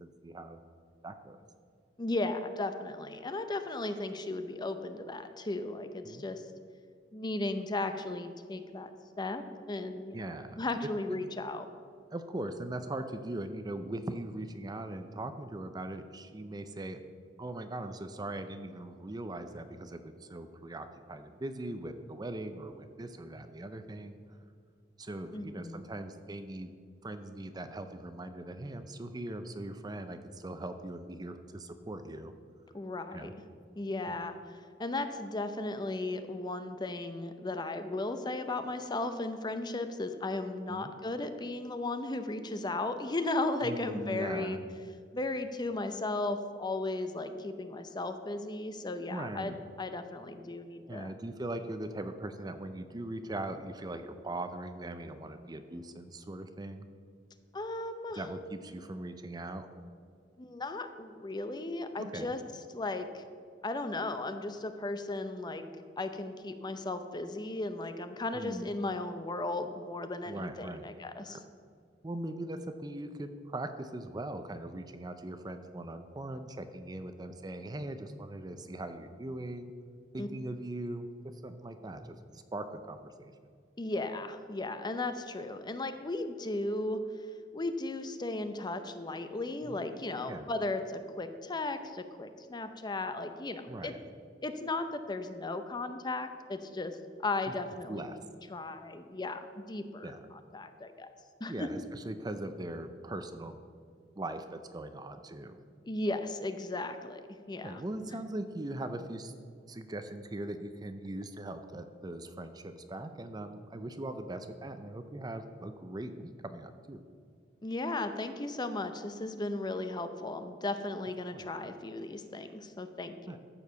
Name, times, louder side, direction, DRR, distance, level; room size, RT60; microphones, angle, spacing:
voice 1, 0.0-0.6 1.0-1.4 6.0-6.2 10.1-10.6 12.1-17.0 17.4-24.2 25.0-26.7 27.0-32.3 33.1-33.3 34.1-34.2 40.7-40.9 43.6-44.6 49.1-49.6 50.9-56.9 58.2-59.7 62.0-62.3 68.3-68.7 70.3-70.9 71.3-71.4 72.0-79.7 80.1-81.1 81.4-83.5 89.6-89.8 90.3-90.5 93.7-94.0 97.9-98.2 100.0-100.2 101.5-103.6 104.2-105.6 107.6-109.3 109.7-117.0 121.3-121.5 123.3-123.4, right 1 dB, 20° right, 9 dB, 0.5 m, -40 dB
voice 2, 2.0-6.4 7.1-8.9 9.2-11.7 25.3-25.8 32.7-33.3 33.8-34.4 34.8-44.6 45.1-51.1 57.5-58.2 60.4-62.4 62.7-63.2 63.6-65.6 66.0-71.4 80.2-80.3 83.8-87.0 87.5-93.9 94.4-97.0 97.2-98.2 98.5-101.1 101.4-101.7 105.9-107.2 107.5-107.8 108.1-108.2 117.6-123.4, left 2 dB, 25° left, 9 dB, 0.6 m, -36 dB
14.0 x 4.7 x 6.9 m, 2.1 s
head